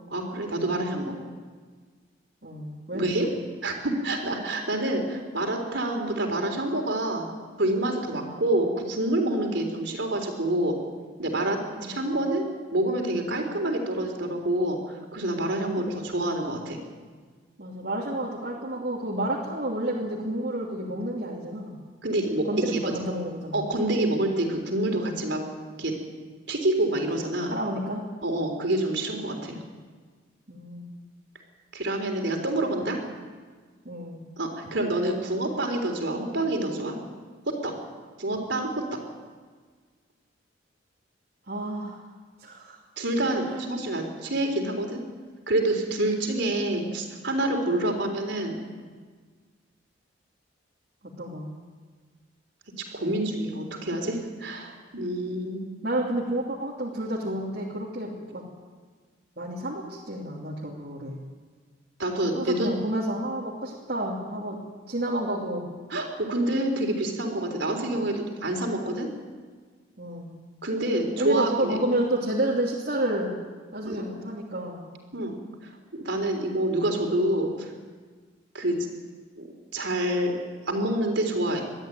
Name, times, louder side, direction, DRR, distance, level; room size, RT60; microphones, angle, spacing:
voice 1, 0.1-1.2 2.9-3.3 3.6-7.3 7.6-10.8 11.2-12.4 12.7-16.8 22.0-22.8 23.5-25.4 25.8-25.9 26.5-27.6 28.2-29.6 31.7-33.0 34.4-37.0 37.5-37.7 38.2-39.0 43.0-45.0 45.5-48.6 52.9-55.6 62.0-62.7 65.9-69.1 70.6-71.5 73.8-74.0 75.1-75.4 75.6-77.7 78.5-78.9 79.4-79.5 79.7-80.3 80.7-81.6, right 1 dB, 65° right, 3 dB, 3.9 m, -27 dB
voice 2, 2.4-3.0 8.1-8.4 11.8-12.2 15.8-15.9 17.6-21.7 22.5-23.6 27.5-28.0 30.5-30.9 33.8-34.2 41.5-42.0 42.4-42.8 43.5-43.6 48.8-48.9 51.2-51.5 55.8-58.4 59.4-61.2 62.3-64.6 64.9-65.6 70.0-70.3 71.2-73.3 73.7-74.8, right 1 dB, 50° right, -6 dB, 3.0 m, -30 dB
22.0 x 13.5 x 9.2 m, 1.5 s
head